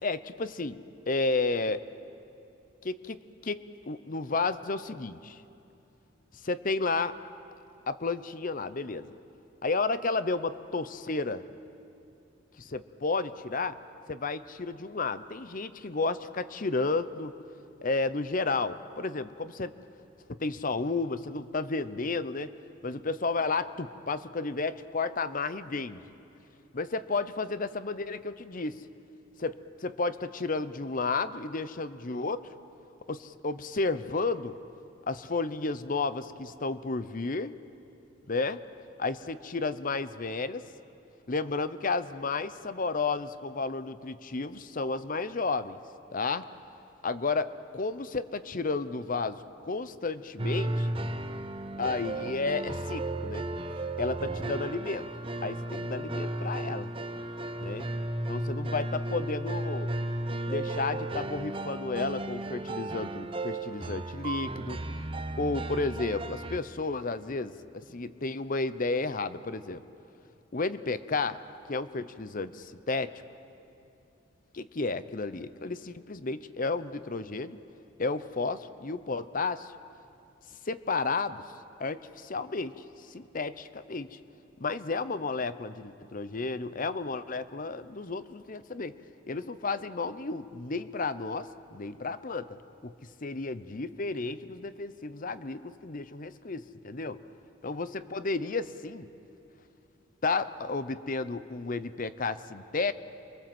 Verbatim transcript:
É, tipo assim, é... que, que, que, no vaso é o seguinte, você tem lá a plantinha lá, beleza. Aí a hora que ela deu uma toceira que você pode tirar, você vai e tira de um lado. Tem gente que gosta de ficar tirando é, no geral. Por exemplo, como você, você tem só uma, você não está vendendo, né? Mas o pessoal vai lá, tu, passa o canivete, corta, amarra e vende. Mas você pode fazer dessa maneira que eu te disse. Você, você pode estar tá tirando de um lado e deixando de outro, observando as folhinhas novas que estão por vir, né? Aí você tira as mais velhas, lembrando que as mais saborosas com valor nutritivo são as mais jovens, tá? Agora, como você está tirando do vaso constantemente, aí é, é ciclo, né? Ela está te dando alimento, aí você tem que dar alimento para ela, né? Então você não vai estar tá podendo deixar de estar tá borrifando ela com fertilizante, fertilizante líquido. Ou, por exemplo, as pessoas às vezes assim, têm uma ideia errada. Por exemplo, o N P K, que é um fertilizante sintético, o que, que é aquilo ali? Aquilo ali simplesmente é o nitrogênio, é o fósforo e o potássio separados artificialmente, sinteticamente. Mas é uma molécula de nitrogênio, é uma molécula dos outros nutrientes também. Eles não fazem mal nenhum, nem para nós, nem para a planta. O que seria diferente dos defensivos agrícolas que deixam resquícios, entendeu? Então você poderia sim estar tá obtendo um N P K sintético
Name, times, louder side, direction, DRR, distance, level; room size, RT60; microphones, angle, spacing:
voice 1, 0.0-0.8 1.1-1.8 2.8-5.4 6.4-7.1 7.9-9.1 9.6-11.4 12.6-13.8 14.1-17.3 17.8-19.7 20.3-22.5 22.8-26.0 26.7-28.8 29.4-32.4 33.1-34.6 35.1-37.5 38.3-38.6 39.0-40.6 41.3-45.8 46.1-46.4 47.0-49.4 49.6-50.9 51.8-53.5 54.0-55.1 55.4-56.9 57.6-57.9 58.3-59.9 60.5-64.8 65.4-69.8 70.5-71.4 71.7-73.1 74.5-77.6 78.0-79.7 80.7-81.4 81.8-82.7 83.1-84.2 84.6-88.9 89.3-92.6 92.8-92.9 93.2-97.2 97.6-99.1 100.2-102.9, left 3 dB, 40° left, 13 dB, 0.8 m, -32 dB
sound 1, 50.4-66.6, right 1 dB, 25° right, 0.8 m, -34 dB
28.0 x 23.0 x 7.8 m, 2.7 s
head